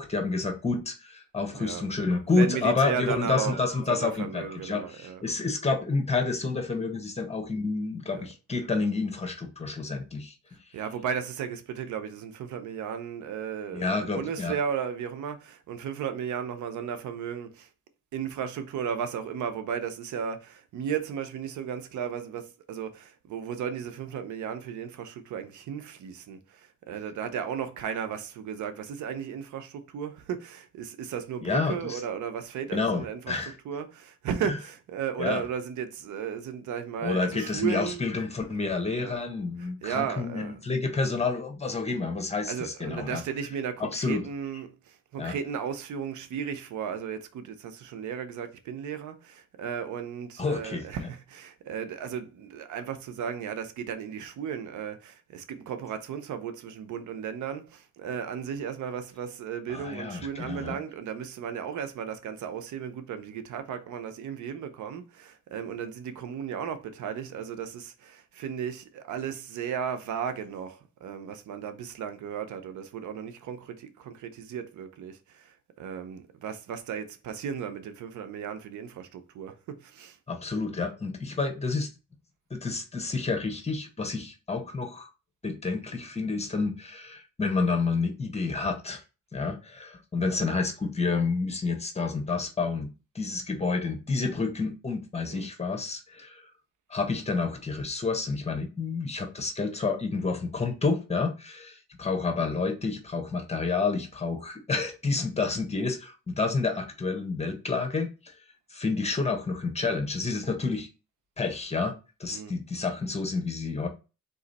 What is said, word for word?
Die haben gesagt, gut, Aufrüstung ja. schön und gut, aber wir wollen das und das und das auf dem Package. Ja. Ja. Es ist, glaube ich, ein Teil des Sondervermögens ist dann auch, glaube ich, geht dann in die Infrastruktur schlussendlich. Ja, wobei das ist ja gesplittet, glaube ich, das sind fünfhundert Milliarden äh, ja, Bundeswehr ja. oder wie auch immer und fünfhundert Milliarden nochmal Sondervermögen, Infrastruktur oder was auch immer, wobei das ist ja mir zum Beispiel nicht so ganz klar, was, was also wo, wo sollen diese fünfhundert Milliarden für die Infrastruktur eigentlich hinfließen? Da, da hat ja auch noch keiner was zu gesagt. Was ist eigentlich Infrastruktur? ist, ist das nur Brücke ja, oder, oder was fällt genau. an der Infrastruktur? oder, ja. oder sind jetzt, sind, sag ich mal... Oder geht es um die Ausbildung von mehr Lehrern, Kranken, ja, Pflegepersonal, was auch immer. Was heißt also, das genau? Da ja. stelle ich mir in einer konkreten, konkreten ja. Ausführung schwierig vor. Also jetzt gut, jetzt hast du schon Lehrer gesagt, ich bin Lehrer. Äh, und okay. äh, also einfach zu sagen, ja, das geht dann in die Schulen. Äh, es gibt ein Kooperationsverbot zwischen Bund und Ländern äh, an sich erstmal, was, was äh, Bildung ah, ja, und Schulen genau. anbelangt. Und da müsste man ja auch erstmal das Ganze aushebeln. Gut, beim Digitalpakt kann man das irgendwie hinbekommen. Ähm, und dann sind die Kommunen ja auch noch beteiligt. Also das ist, finde ich, alles sehr vage noch, ähm, was man da bislang gehört hat. Und das wurde auch noch nicht konkreti- konkretisiert wirklich. Ähm, was, was da jetzt passieren soll mit den fünfhundert Milliarden für die Infrastruktur. Absolut, ja. Und ich meine, das ist, das, das ist sicher richtig. Was ich auch noch bedenklich finde, ist dann, wenn man dann mal eine Idee hat, ja, und wenn es dann heißt, gut, wir müssen jetzt das und das bauen, dieses Gebäude, diese Brücken und weiß ich was, habe ich dann auch die Ressourcen. Ich meine, ich habe das Geld zwar irgendwo auf dem Konto, ja, ich brauche aber Leute, ich brauche Material, ich brauche dies und das und jenes. Und das in der aktuellen Weltlage finde ich schon auch noch ein Challenge. Das ist jetzt natürlich Pech, ja, dass die, die Sachen so sind, wie sie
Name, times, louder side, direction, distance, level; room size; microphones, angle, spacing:
voice 1, 0.0-10.3 13.7-14.5 31.4-32.0 32.7-33.5 35.2-35.4 37.0-43.2 43.8-44.2 45.2-45.3 50.4-51.1 59.7-60.8 80.3-81.9 82.5-85.1 85.4-89.0 89.3-92.9 93.1-96.5 96.9-108.3 108.7-110.9 111.4-113.9, left 4 dB, 20° left, 1.2 m, -29 dB
voice 2, 1.5-2.0 2.3-5.2 8.1-8.3 10.7-17.7 18.1-38.3 39.0-39.2 39.6-40.6 42.5-80.2 95.2-95.5 112.3-112.6, right 7 dB, 75° right, 0.7 m, -35 dB
3.9 x 2.9 x 4.0 m
cardioid pair, 90°, 30 cm